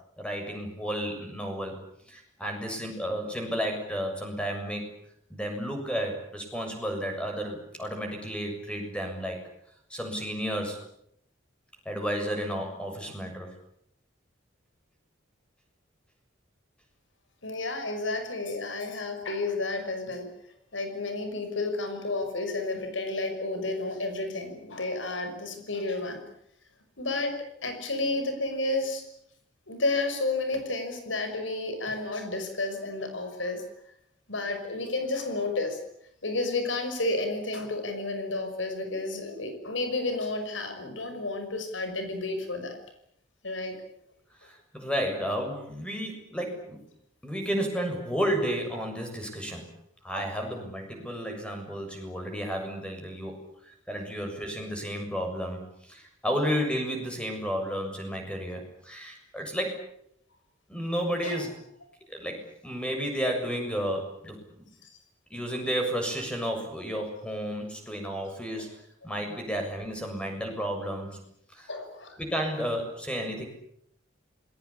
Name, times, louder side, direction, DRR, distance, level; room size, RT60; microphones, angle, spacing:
voice 1, 0.2-1.8 2.1-4.9 5.3-9.4 9.9-10.8 11.9-13.5 44.4-46.8 47.2-49.7 50.0-53.4 53.6-59.8 60.7-61.5 62.1-64.6 65.3-71.2 71.5-71.7 72.2-73.5, equal, 5° left, 3 dB, 7.1 m, -32 dB
voice 2, 17.4-20.3 20.7-26.2 27.0-29.0 29.7-33.6 34.3-35.8 36.2-42.8 43.4-43.8 61.2-61.4 64.8-64.9 71.7-72.2, left 2 dB, 85° left, 6 dB, 5.9 m, -31 dB
28.0 x 21.0 x 8.7 m, 0.74 s
head